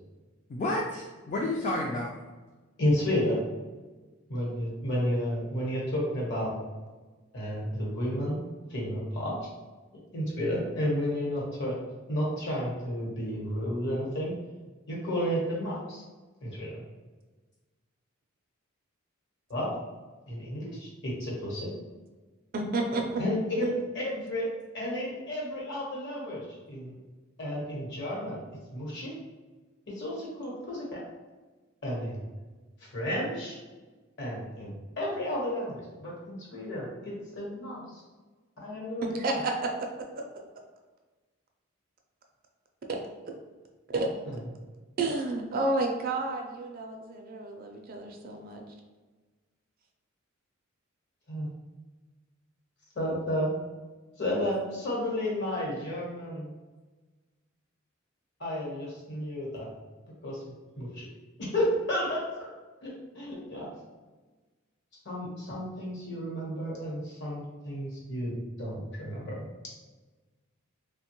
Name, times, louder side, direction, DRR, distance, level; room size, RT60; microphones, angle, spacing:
voice 1, 0.5-2.1, left 1 dB, 35° left, -2 dB, 0.3 m, -30 dB
voice 2, 2.8-3.4 4.3-6.5 7.3-8.4 8.7-9.5 10.1-11.8 12.1-14.3 14.9-16.0 16.4-16.8 19.5-19.7 20.3-21.7 23.2-24.5 24.7-26.4 26.7-26.9 27.4-28.4 28.7-29.1 29.9-31.0 31.8-32.2 32.9-33.6 34.2-38.0 38.6-39.4 51.3-51.5 52.9-53.5 54.2-56.5 58.4-59.7 60.2-60.4 60.8-61.0 61.4-62.5 62.8-63.7 65.0-69.4, equal, 55° left, -4 dB, 1.0 m, -32 dB
voice 3, 22.5-23.2 39.0-39.9 40.1-40.2 43.2-43.3 43.9-44.1 45.0-48.6, right 2 dB, 45° right, 2 dB, 0.4 m, -30 dB
2.9 x 2.2 x 2.9 m, 1.3 s
head